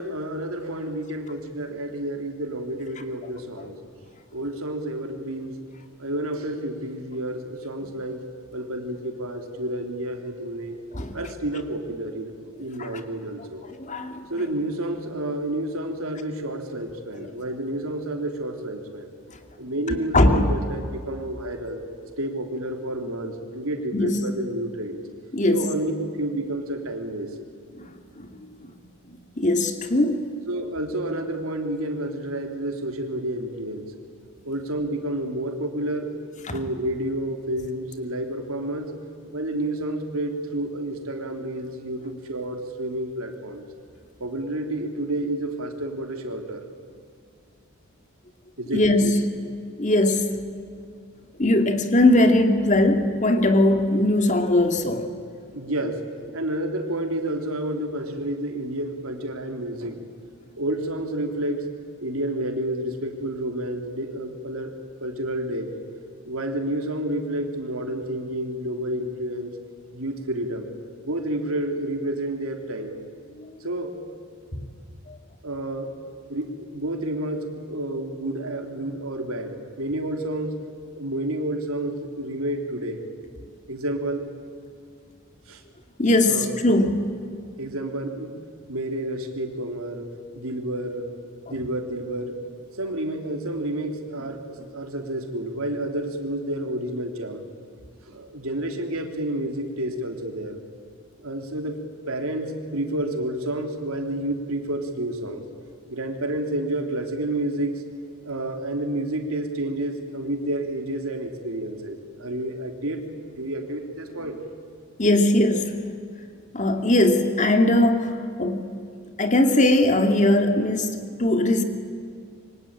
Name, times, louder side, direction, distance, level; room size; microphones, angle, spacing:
voice 1, 0.0-3.8 4.3-5.6 6.0-8.2 8.5-10.8 11.1-13.7 14.3-19.1 19.6-21.8 22.2-25.0 25.5-27.3 30.5-33.9 34.4-36.1 36.5-38.9 39.3-43.6 44.2-46.7 48.6-49.2 55.5-56.0 56.3-60.0 60.5-61.6 62.0-64.8 65.0-65.7 66.2-69.5 69.9-70.7 71.0-73.0 73.6-74.2 75.4-75.9 76.3-80.5 80.9-83.0 83.7-84.3 85.5-85.6 86.3-86.6 87.6-88.4 88.7-90.1 90.3-91.1 91.5-92.4 92.7-97.4 98.1-100.6 101.2-101.8 102.1-105.4 105.9-107.8 108.2-114.4, right 1 dB, 90° right, 3.4 m, -30 dB
voice 2, 13.7-14.3 17.2-17.3 20.1-20.5 23.9-24.2 25.3-25.7 27.7-28.5 29.1-30.3 36.5-36.6 48.7-49.2 49.8-50.4 51.4-55.1 73.4-73.5 74.5-74.6 75.1-75.2 86.0-87.4 91.5-91.6 115.0-115.9 116.5-118.7 119.2-121.6, left 1 dB, 35° left, 2.3 m, -21 dB
27.0 x 24.0 x 9.0 m
head